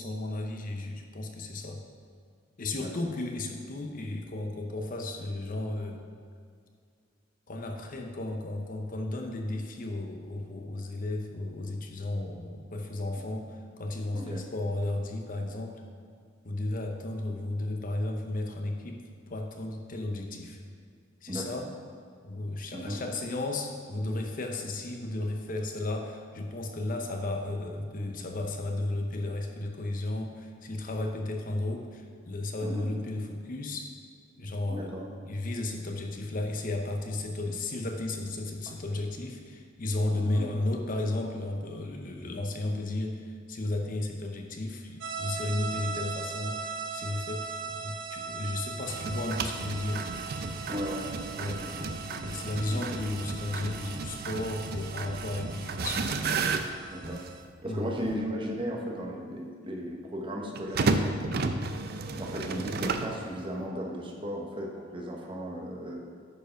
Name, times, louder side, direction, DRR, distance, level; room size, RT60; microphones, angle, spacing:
voice 1, 0.0-1.8 2.6-6.0 7.5-15.8 16.4-19.0 19.3-20.6 21.2-21.7 22.2-33.9 34.4-34.9 35.2-50.2 51.4-52.0 52.2-56.1 57.0-57.2 57.6-57.9, left 2 dB, 45° left, 3 dB, 0.8 m, -34 dB
voice 2, 14.1-14.4 21.3-21.7 22.7-23.0 32.6-32.9 34.7-35.1 40.1-40.5 50.7-51.1 51.6-51.9 52.7-52.8 56.9-57.2 57.6-61.5 62.2-66.0, equal, 25° right, -1 dB, 1.1 m, -36 dB
sound 1, 45.0-57.4, right 5 dB, 85° right, 0.8 m, -40 dB
sound 2, 48.9-57.4 58.0-58.2 60.5-63.2, right 3 dB, 55° right, 0.5 m, -33 dB
10.0 x 4.7 x 5.2 m, 2.2 s
head